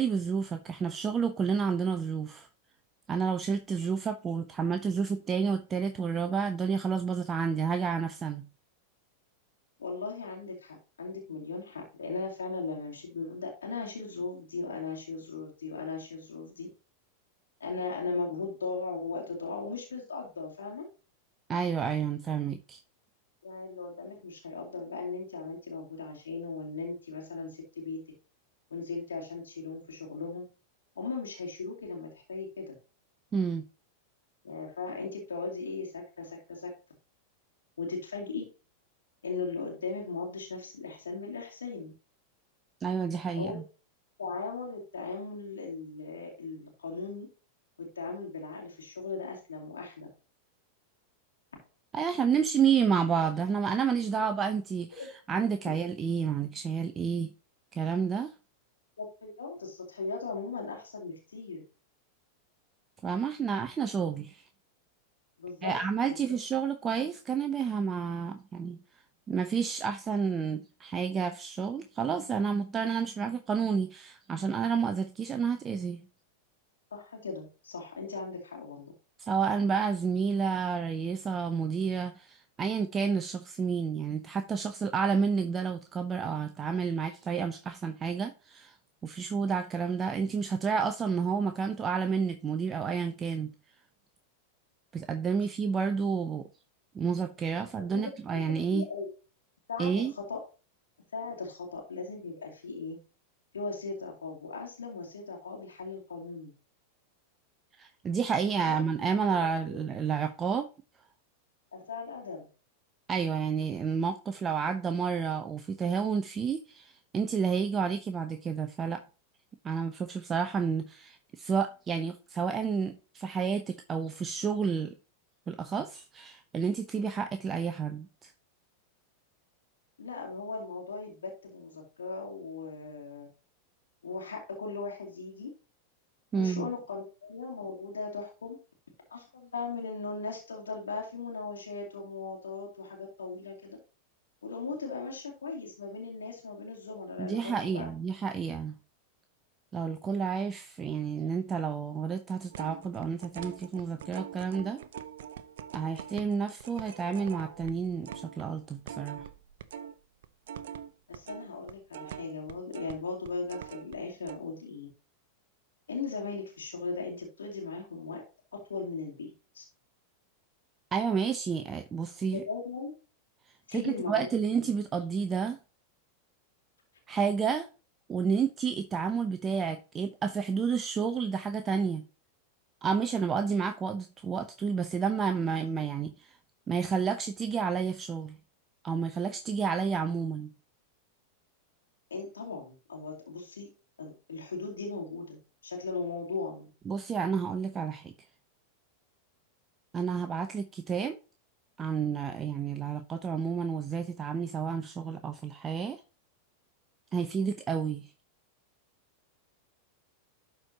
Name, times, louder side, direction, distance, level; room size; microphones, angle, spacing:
voice 1, 0.0-2.5 3.1-8.5 21.5-22.8 33.3-33.6 42.8-43.6 51.9-57.3 57.7-58.3 63.0-64.4 65.6-68.8 69.3-76.0 79.2-88.7 89.0-93.5 94.9-96.5 96.9-98.9 99.8-100.1 107.8-110.7 113.1-119.0 119.6-124.9 125.5-128.3 136.3-136.7 147.2-148.7 149.7-154.8 155.7-159.3 170.9-172.4 173.7-175.6 177.1-177.7 178.1-182.0 182.8-186.4 186.7-188.4 188.8-190.5 196.9-198.1 199.9-201.2 201.8-206.0 207.1-208.1, right 6 dB, 25° right, 0.8 m, -30 dB
voice 2, 9.8-16.7 17.6-20.9 23.4-28.0 28.7-30.4 31.0-32.7 34.4-36.7 37.8-38.4 39.2-41.9 43.4-43.6 44.2-47.3 47.8-50.1 55.0-55.1 59.0-61.6 65.4-65.8 76.9-78.9 97.7-98.4 98.7-99.1 99.7-100.4 101.1-103.0 103.5-106.5 108.5-108.8 109.3-109.4 109.7-109.8 111.7-112.5 130.0-133.3 134.0-135.5 136.4-138.6 139.1-143.8 144.4-147.9 161.1-164.9 165.9-168.2 168.5-169.6 172.3-172.9 173.7-174.3 174.6-174.7 192.1-193.7 194.0-196.7, left 4 dB, 85° left, 2.5 m, -38 dB
sound 1, 152.5-159.9 160.2-163.9 164.3-164.4, right 9 dB, 70° right, 0.7 m, -43 dB
12.0 x 4.8 x 2.8 m
hypercardioid pair, 95°, 0 cm